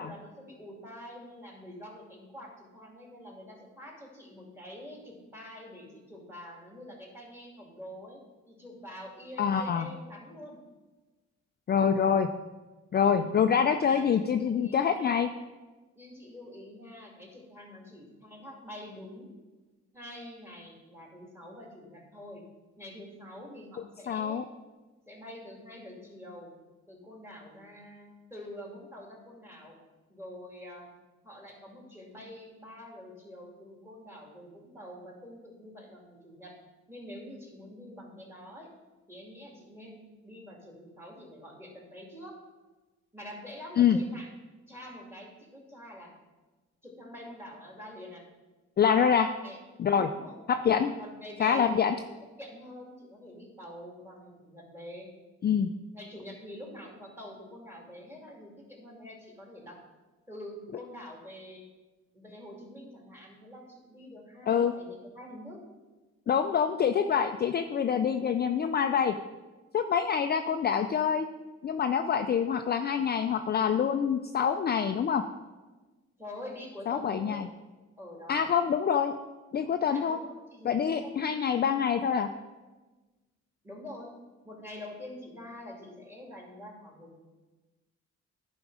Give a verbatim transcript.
là nó sẽ bị ù tai, nên là bởi do cái cánh quạt trực thăng ấy nên là người ta sẽ phát cho chị một cái chụp tai để chị chụp vào, nó như là cái tai nghe khổng lồ ấy, chị chụp vào ear À, ear sẵn luôn. rồi rồi, rồi, rồi ra đó chơi gì chơi, chơi hết ngày. Nhưng chị lưu ý nha, cái trực thăng nó chỉ khai thác bay đúng hai ngày là thứ sáu và chủ nhật thôi. Ngày thứ sáu thì họ sẽ Sáu. sẽ bay từ hai giờ chiều, từ Côn Đảo ra, từ ờ, Vũng Tàu ra Côn Đảo, rồi ờ, họ lại có một chuyến bay ba giờ chiều từ Côn Đảo về Vũng Tàu, và tương tự như vậy vào ngày chủ nhật. Nên nếu như chị muốn đi bằng cái đó ấy, thì em nghĩ là chị nên đi vào chiều thứ sáu, chị phải gọi điện đặt vé trước, mà đặt dễ lắm, ở Ừ, trên mạng tra một cái, chị cứ tra là trực thăng bay Côn Đảo là ra liền à. là nó ra. Còn ngày Rồi, đúng rồi, hấp dẫn, còn ngày khá là về hấp dẫn. thì tiết kiệm hơn, chị có thể đi tàu vào ngày chủ nhật về. Ừ, Ngày chủ nhật thì lúc nào cũng có tàu từ Côn Đảo về hết á, thì tiết kiệm hơn. Thế là chị có thể đặt từ Côn Đảo về về Hồ Chí Minh chẳng hạn, thế là chị đi được hai, ừ, trải nghiệm được hai hình thức. đúng đúng, chị thích vậy, chị thích vì là đi trải nghiệm, nhưng mà vậy suốt mấy ngày ra Côn Đảo chơi, nhưng mà nếu vậy thì hoặc là hai ngày hoặc là luôn sáu ngày đúng không? Trời ơi, đi cuối Sáu tuần bảy ngày. thôi, ở À đó. không, đúng rồi, đi cuối tuần À thôi. đúng rồi, chị nhớ Vậy đi quên. hai ngày ba ngày thôi à? Đúng rồi, một ngày đầu tiên chị ra là chị sẽ dành ra thảo mục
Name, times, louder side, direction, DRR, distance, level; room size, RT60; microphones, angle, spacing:
voice 1, 0.0-10.6 13.6-15.2 15.9-19.4 19.9-22.5 22.8-24.4 25.1-26.5 26.9-29.8 30.1-30.9 31.2-36.6 36.9-38.7 39.1-42.4 43.1-44.3 44.7-46.1 46.8-48.3 49.2-49.6 50.0-50.4 51.0-51.9 52.4-55.1 55.9-59.8 60.3-61.6 62.1-65.6 76.2-77.5 78.0-78.8 79.8-81.4 83.6-84.1 84.4-87.2, left 1 dB, 10° right, -1 dB, 2.6 m, -46 dB
voice 2, 9.4-9.9 11.7-12.3 12.9-15.3 24.1-24.4 43.8-44.0 48.8-49.3 49.8-50.1 50.5-50.9 51.4-51.9 55.4-55.7 64.5-64.7 66.3-69.1 69.7-71.3 71.6-75.2 76.9-77.5 78.3-79.1 79.5-80.2 80.6-82.3, left 7 dB, 35° left, 7 dB, 0.4 m, -26 dB
10.5 x 5.2 x 4.8 m, 1.2 s
cardioid pair, 90°, 30 cm